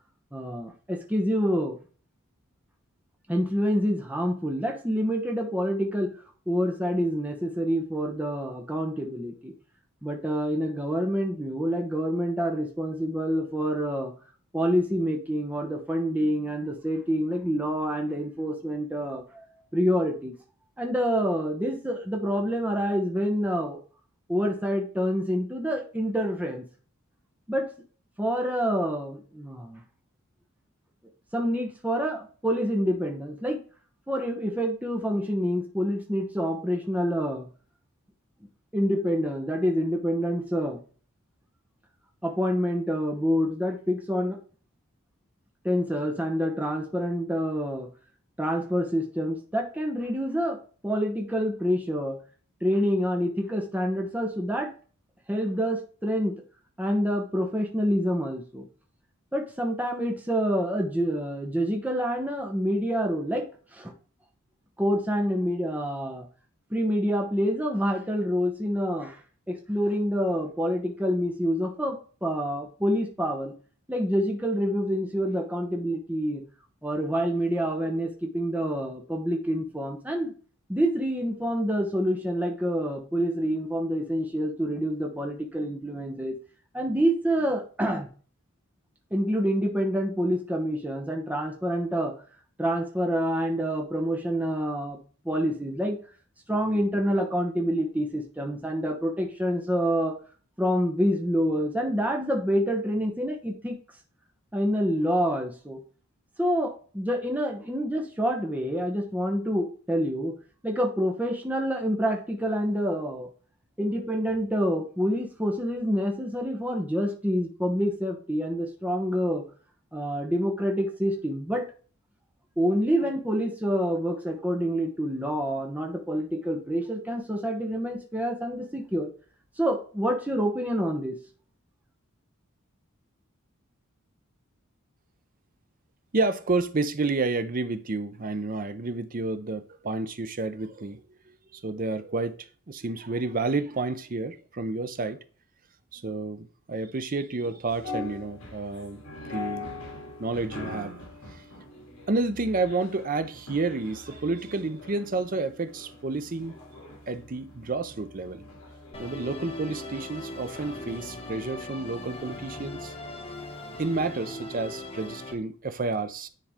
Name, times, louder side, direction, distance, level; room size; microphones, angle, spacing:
voice 1, 0.3-1.8 3.3-6.1 6.5-9.5 10.0-14.1 14.5-19.4 19.7-20.3 20.8-23.8 24.3-26.6 27.5-27.7 28.2-29.8 31.3-33.6 34.1-37.5 38.7-40.8 42.2-44.4 45.6-47.9 48.4-50.6 50.8-52.2 52.6-54.7 55.3-56.4 56.8-58.7 59.3-63.5 63.7-63.9 64.8-66.3 66.7-69.2 69.5-73.5 73.9-76.4 76.8-80.3 80.7-86.3 86.7-88.1 89.1-92.1 92.6-95.0 95.2-96.0 96.5-100.1 100.6-103.8 104.5-105.8 106.4-110.3 110.6-113.3 113.8-119.4 119.9-121.7 122.6-129.1 129.6-131.2, equal, 5° right, 0.9 m, -27 dB
voice 2, 136.1-145.2 145.9-149.0 149.3-149.7 150.2-150.9 151.2-151.5 152.1-156.5 157.1-158.4 159.0-162.9 163.8-166.3, right 3 dB, 40° right, 0.6 m, -30 dB
sound 1, 147.7-161.0, left 2 dB, 70° left, 2.5 m, -42 dB
Musical instrument, 158.9-165.3, left 2 dB, 25° left, 1.2 m, -39 dB
9.9 x 3.8 x 3.6 m
head